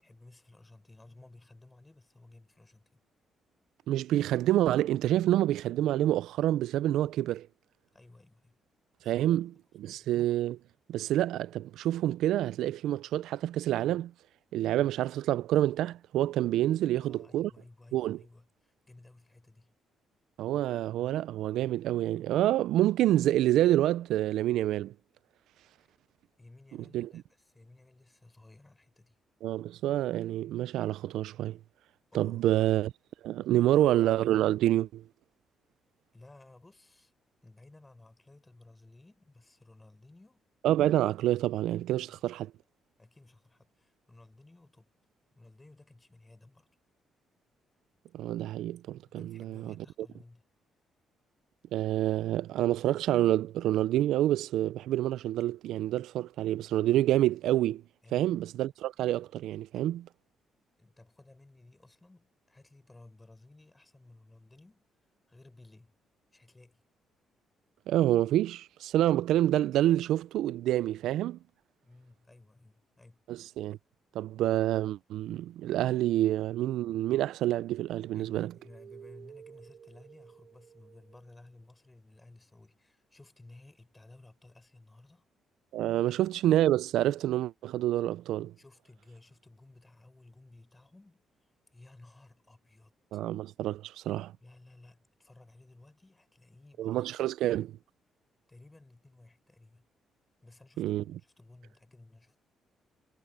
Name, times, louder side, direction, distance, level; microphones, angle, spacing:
voice 1, 0.0-3.0 7.9-8.6 9.0-9.6 9.8-10.1 16.8-19.7 25.7-26.0 26.4-29.2 32.1-32.7 33.5-33.8 36.1-37.1 37.4-40.4 41.9-42.2 43.0-44.9 45.3-46.7 49.1-50.5 58.0-58.3 59.7-60.0 60.8-64.8 65.3-66.0 66.3-66.8 71.8-73.2 78.0-85.3 86.0-86.2 88.6-93.2 94.4-97.2 98.5-99.9 100.4-102.4, left 2 dB, 15° left, 4.8 m, -56 dB
voice 2, 3.9-7.5 9.0-9.5 9.8-10.6 10.9-14.1 14.5-17.5 17.9-18.2 20.4-24.9 26.9-27.1 29.4-31.6 32.1-32.9 33.2-35.0 40.6-42.5 48.1-49.7 51.7-57.8 58.1-60.0 67.9-71.4 73.3-73.8 74.1-78.5 85.7-88.5 93.1-94.3 96.8-97.7 100.8-101.0, right 13 dB, 85° right, 0.3 m, -27 dB
sound 1, 78.2-81.3, right 8 dB, 60° right, 2.2 m, -53 dB
cardioid pair, 90°, 0 cm